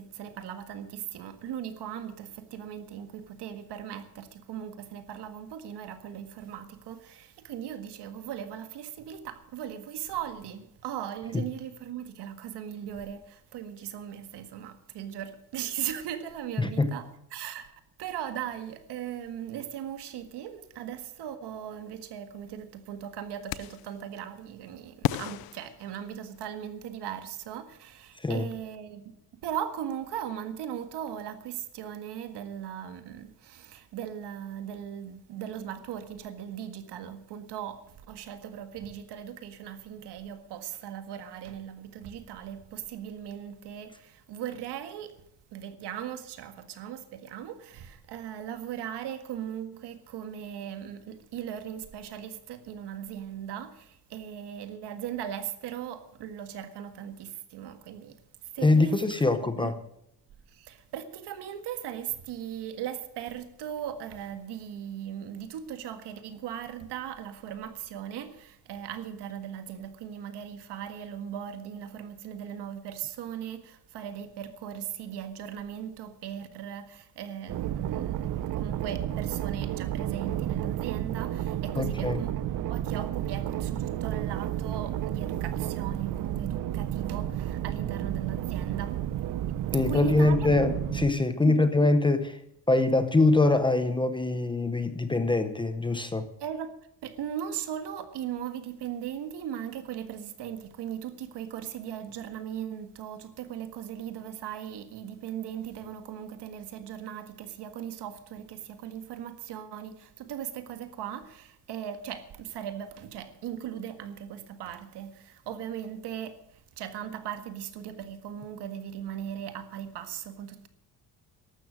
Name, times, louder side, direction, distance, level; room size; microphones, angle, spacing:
voice 1, 0.0-17.7 18.0-29.1 29.4-45.2 45.5-58.2 58.5-59.7 60.5-89.0 89.9-90.7 91.4-91.7 96.4-96.7 97.0-120.7, right 9 dB, 70° right, 1.8 m, -38 dB
voice 2, 16.6-16.9 28.2-28.4 58.6-59.7 81.8-82.2 89.7-92.4 92.7-96.3, left 2 dB, 10° left, 0.7 m, -24 dB
sound 1, 23.5-24.0 25.0-26.6, left 14 dB, 60° left, 0.6 m, -34 dB
sound 2, 77.5-91.1, right 11 dB, 50° right, 0.6 m, -32 dB
14.5 x 12.0 x 6.3 m
cardioid pair, 180°, 42 cm